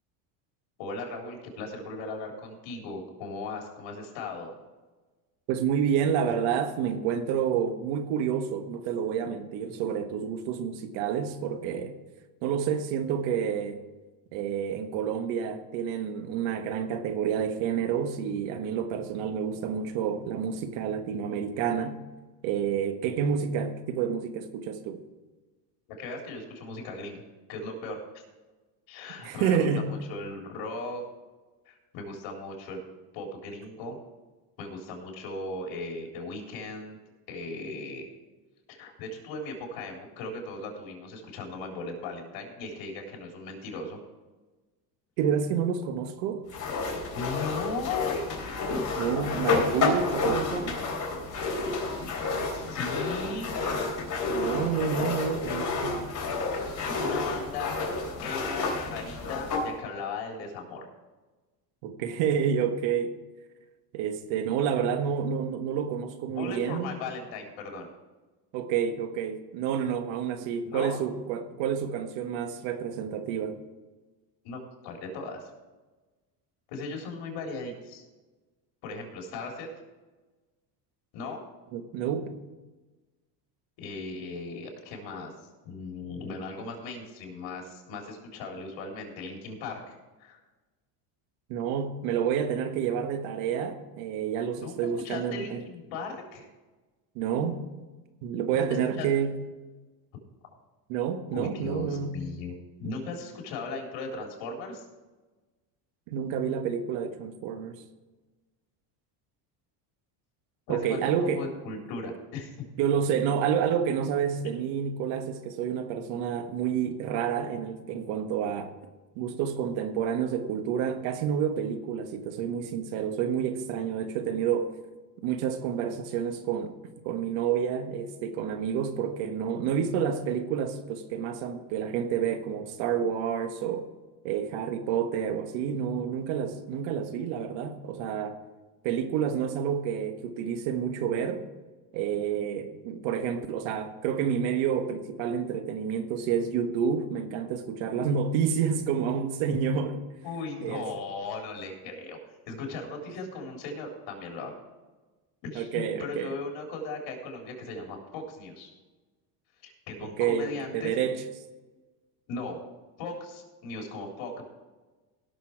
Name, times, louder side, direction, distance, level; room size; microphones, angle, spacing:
voice 1, 0.8-4.5 26.0-27.2 27.5-28.2 28.9-31.0 31.7-32.8 33.1-34.0 34.6-37.0 37.3-38.1 38.7-44.0 47.1-48.2 52.5-53.5 55.0-55.2 56.9-57.7 58.2-60.9 66.3-67.9 70.6-71.0 74.4-75.5 76.7-78.0 78.8-79.7 81.1-81.4 83.8-85.3 85.6-90.4 94.6-94.8 95.0-96.5 98.5-98.6 99.0-99.1 101.3-102.5 102.8-104.8 110.7-112.5 150.2-152.2 152.5-154.5 155.4-158.7 159.6-160.9 162.3-162.6 163.0-164.5, left 3 dB, 70° left, 3.9 m, -37 dB
voice 2, 5.5-12.0 12.4-13.8 14.3-22.0 22.4-25.0 29.2-29.9 45.2-46.4 48.9-50.8 54.3-56.0 61.8-63.2 63.9-66.9 68.5-73.6 81.7-82.4 91.5-95.6 97.1-97.6 98.2-99.3 100.9-102.2 106.1-107.8 110.7-111.5 112.8-118.7 119.1-124.7 125.2-126.7 127.0-133.9 134.2-138.4 138.8-141.4 141.9-150.0 150.6-150.8 155.5-156.3 160.0-161.2, right 8 dB, 75° right, 1.4 m, -29 dB
sound 1, 46.5-59.7, left 3 dB, 40° left, 3.9 m, -30 dB
17.0 x 6.9 x 4.7 m
supercardioid pair, 120°, 48 cm